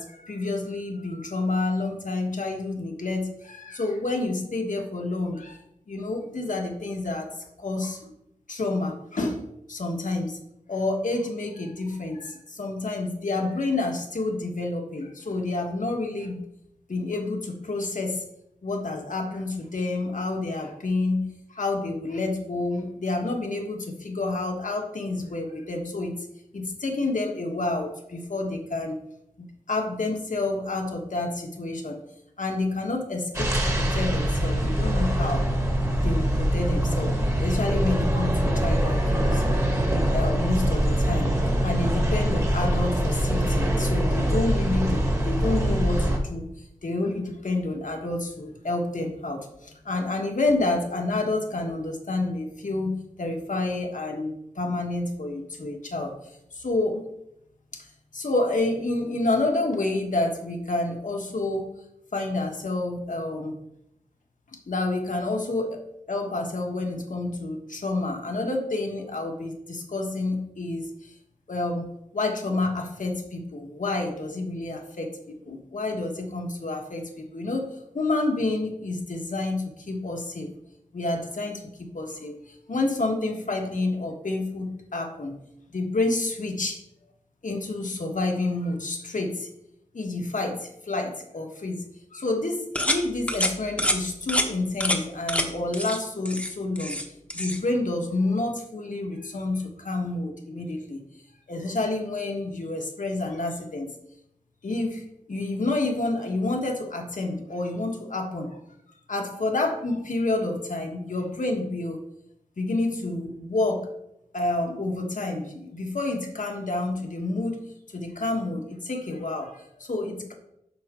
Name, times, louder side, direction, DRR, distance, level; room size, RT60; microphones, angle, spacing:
voice 1, 0.0-5.6 5.9-7.3 7.6-8.1 8.5-10.4 10.7-16.4 16.9-18.2 18.6-26.3 26.5-29.0 29.4-32.0 32.4-35.4 36.0-39.4 40.1-41.3 41.6-46.5 46.8-56.1 56.5-57.0 57.7-57.8 58.1-61.7 62.1-63.6 64.7-65.8 66.1-71.1 71.5-77.7 77.9-80.5 80.9-85.4 85.7-86.8 87.4-89.5 89.9-91.8 92.1-97.0 97.3-101.1 101.5-104.0 104.6-108.6 109.1-112.0 112.6-113.8 114.3-120.3, left 2 dB, 70° left, 2 dB, 1.4 m, -29 dB
sound 1, 33.3-46.2, equal, 20° right, 1.5 m, -23 dB
sound 2, 92.8-93.0 93.3-93.5 93.8-94.0 94.3-94.5 94.8-95.0 95.3-95.5 95.7-96.0 96.3-97.1 97.3-97.6, left 1 dB, 10° left, 1.1 m, -26 dB
8.7 x 6.2 x 3.7 m, 0.79 s
wide cardioid pair, 80°, 13 cm